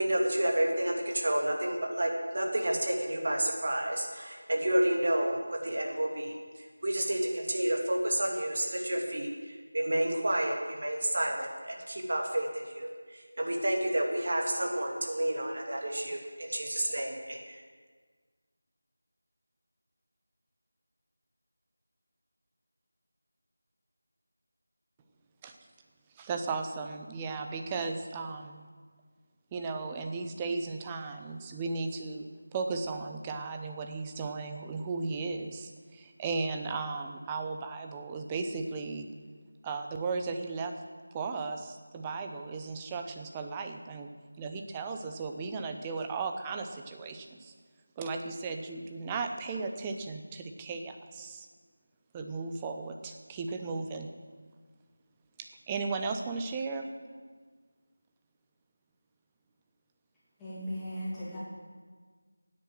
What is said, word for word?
You know that you have everything under control, nothing but like nothing has taken you by surprise, and you already know what the end will be. We just need to continue to focus on you so that your feet remain quiet, remain silent, and keep our faith in you. And we thank you that we have someone to lean on, and that is you. In Jesus' name, amen. That's awesome. Yeah, because, um, you know, in these days and times, we need to focus on God and what he's doing and who he is. And um, our Bible is basically uh, the words that he left for us. The Bible is instructions for life. And, you know, he tells us what we're going to deal with all kinds of situations. But like you said, you do not pay attention to the chaos, but move forward. Keep it moving. Anyone else want to share? Amen. To God.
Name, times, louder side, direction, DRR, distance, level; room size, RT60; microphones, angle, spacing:
voice 1, 0.0-6.3 6.8-12.5 12.7-17.6, right 1 dB, 45° right, 0 dB, 2.8 m, -30 dB
voice 2, 26.2-28.7 29.5-39.1 39.6-40.7 41.1-44.1 44.4-47.5 48.0-51.5 52.1-54.1 55.4-56.9, right 4 dB, 10° right, 5 dB, 0.7 m, -36 dB
voice 3, 60.4-61.4, equal, 5° left, -11 dB, 2.7 m, -37 dB
14.0 x 9.8 x 7.5 m, 1.5 s
figure-of-eight pair, 170°, 0 cm